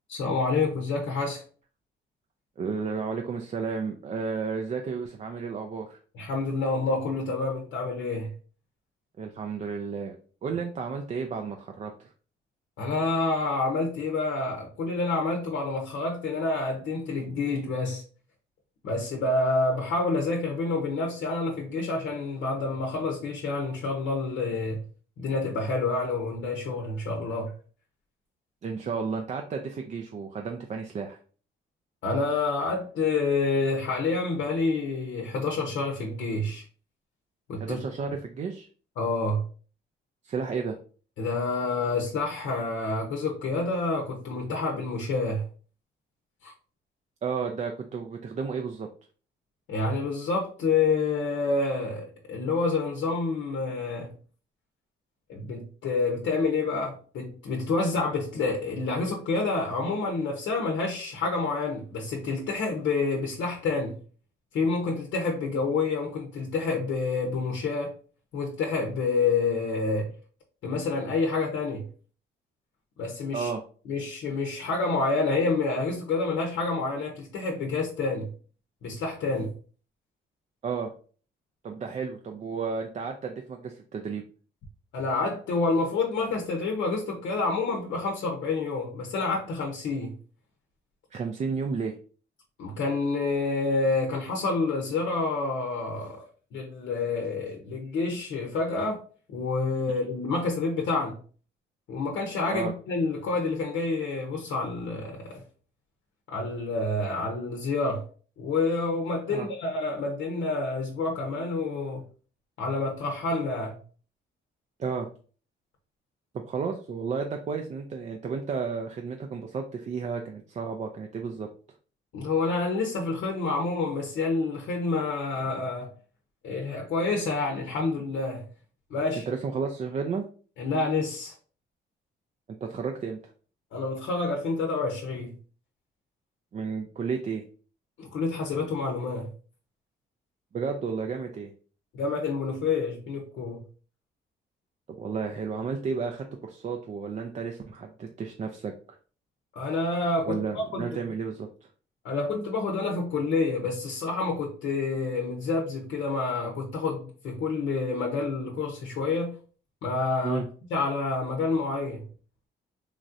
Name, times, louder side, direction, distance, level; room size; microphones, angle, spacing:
voice 1, 0.1-1.4 6.2-8.3 12.8-18.0 18.8-24.8 25.2-27.5 32.0-36.6 37.5-37.8 39.0-39.4 41.2-45.4 46.4-46.5 49.7-54.1 55.3-64.0 64.5-67.9 68.3-70.1 70.6-71.8 73.0-73.5 73.9-78.3 78.8-79.5 84.9-90.1 92.6-96.2 96.5-99.0 99.3-101.2 101.9-105.4 106.3-108.0 108.4-112.0 112.6-113.7 122.1-125.9 126.4-128.4 128.9-129.2 130.6-131.3 133.7-135.3 138.0-139.3 141.9-143.6 149.5-150.9 152.0-159.3 159.8-160.4 160.7-162.0, left 3 dB, 70° left, 0.7 m, -28 dB
voice 2, 2.6-6.0 9.2-10.2 10.4-12.1 28.6-31.2 37.6-38.7 40.2-40.8 47.2-48.9 73.3-73.6 80.6-80.9 81.6-84.2 91.1-91.9 102.5-102.7 109.3-109.5 114.8-115.1 116.5-121.5 129.3-130.2 132.5-133.2 136.5-137.4 140.5-141.5 145.0-148.7 150.2-151.5 160.2-160.5, right 5 dB, 35° right, 0.4 m, -32 dB
3.1 x 2.4 x 2.6 m
cardioid pair, 90°, 20 cm